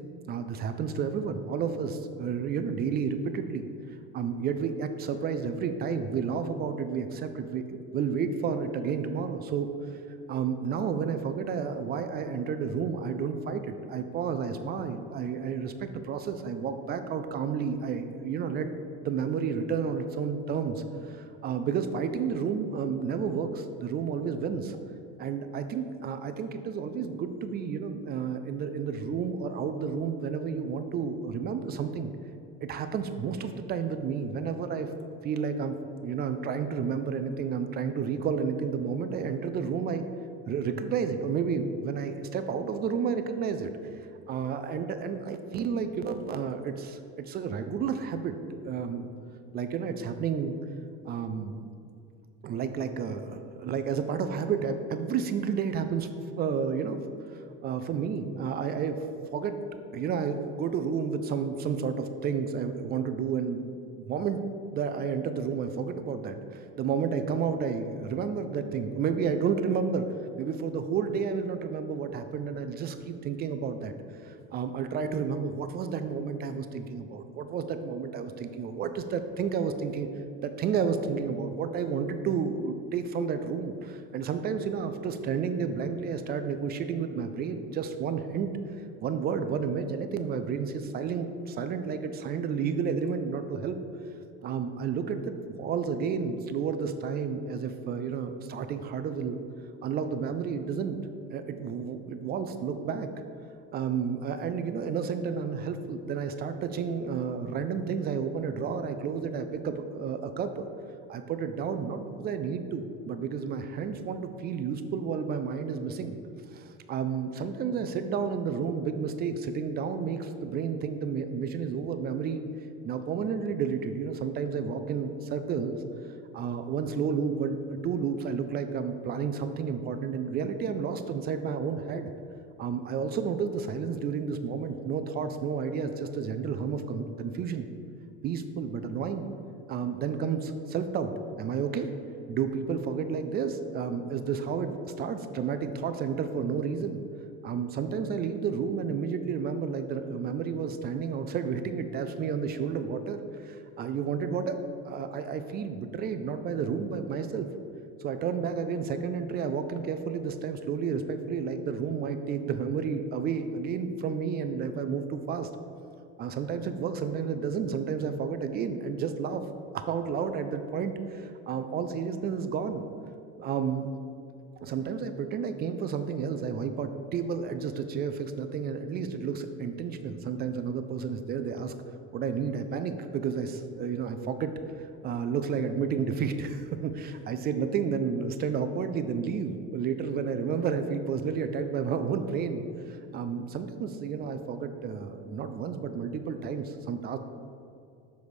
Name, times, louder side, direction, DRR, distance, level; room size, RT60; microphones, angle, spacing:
voice 1, 0.3-3.7 4.1-10.0 10.3-18.7 19.0-24.8 25.2-32.1 32.6-34.9 35.2-35.8 36.0-40.0 40.5-43.7 44.3-47.0 47.3-48.3 48.6-49.1 49.5-50.6 51.0-51.6 52.4-56.1 56.3-57.0 57.3-59.0 59.3-59.6 59.9-63.6 64.0-64.4 64.7-70.1 70.4-73.9 74.2-80.1 80.4-88.5 89.0-93.8 94.4-99.4 99.8-101.0 101.3-103.1 103.7-110.7 111.1-116.2 116.5-122.4 122.8-125.8 126.3-132.1 132.6-137.7 138.2-139.3 139.7-141.1 141.4-141.9 142.3-147.0 147.4-154.6 154.8-157.5 158.0-165.5 166.2-169.4 169.7-172.8 173.4-173.9 174.6-181.7 182.1-184.5 185.0-197.2, right 6 dB, 35° right, 9 dB, 0.4 m, -31 dB
7.3 x 3.4 x 6.1 m, 2.5 s
supercardioid pair, 125°, 29 cm